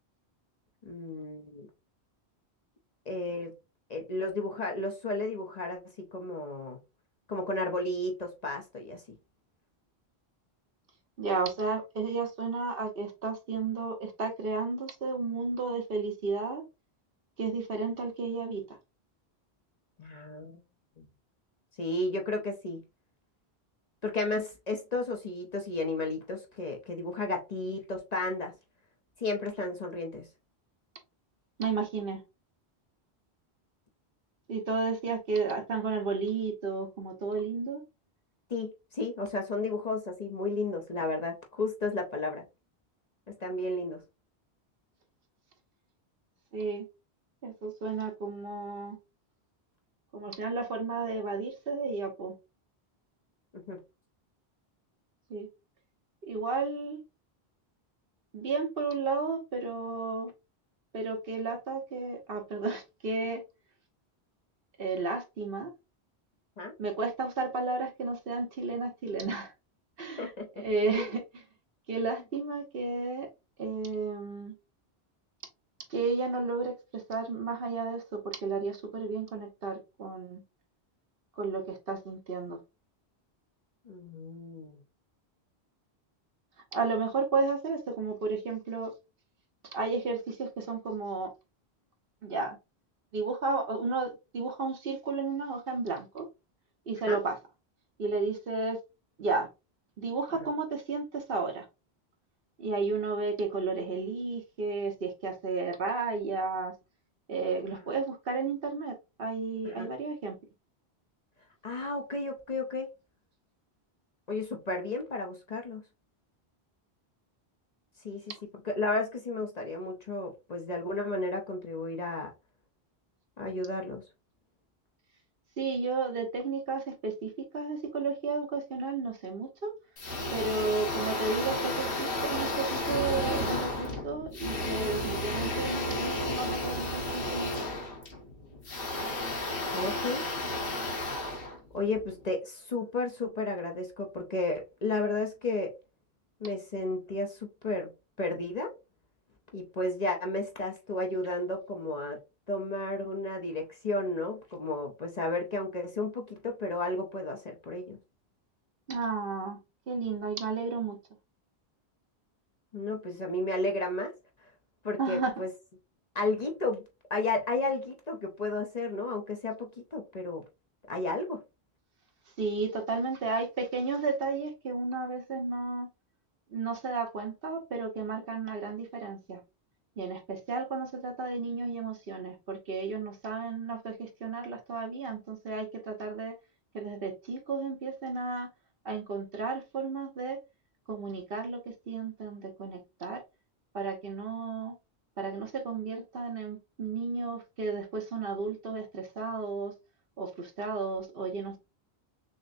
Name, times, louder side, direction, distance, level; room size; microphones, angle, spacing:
voice 1, 0.8-1.7 3.1-3.5 3.9-6.8 7.3-9.0 20.0-20.6 21.0-21.1 21.8-22.8 24.0-28.5 29.2-30.3 38.5-42.4 43.3-44.0 53.5-53.8 66.6-66.7 70.2-70.7 71.0-71.1 83.9-84.8 97.1-97.2 109.6-109.9 111.6-112.9 114.3-115.8 118.0-118.2 118.6-122.3 123.4-124.0 130.6-130.7 139.7-140.2 141.7-145.8 146.4-147.9 148.2-148.7 149.5-152.2 152.5-158.0 162.7-164.1 164.4-164.5 164.8-165.5 166.1-166.8 167.1-170.4 170.9-171.4, left 2 dB, 45° left, 0.8 m, -33 dB
voice 2, 11.2-16.6 17.4-18.6 31.6-32.2 34.5-37.8 46.5-46.9 47.4-49.0 50.1-52.3 55.3-55.5 56.3-57.0 58.3-60.3 60.9-63.4 64.8-65.7 66.8-69.5 70.0-70.3 70.6-71.2 71.9-73.3 73.6-74.5 75.9-80.4 81.4-82.6 86.7-88.9 89.7-91.3 92.2-92.6 93.1-96.3 96.9-97.4 98.0-98.8 99.2-99.5 100.0-101.6 102.6-106.7 107.3-110.3 125.6-129.7 130.3-137.6 158.9-159.6 159.9-161.0 165.0-165.3 172.4-175.9 176.5-179.4 180.0-186.3 186.7-188.5 188.8-190.4 190.9-191.6 191.9-193.2 193.7-194.7 195.2-199.7 200.2-201.6, right 4 dB, 60° right, 1.1 m, -33 dB
sound 1, 130.0-142.2, left 1 dB, 60° left, 1.3 m, -33 dB
6.2 x 2.1 x 2.5 m
omnidirectional pair, 1.1 m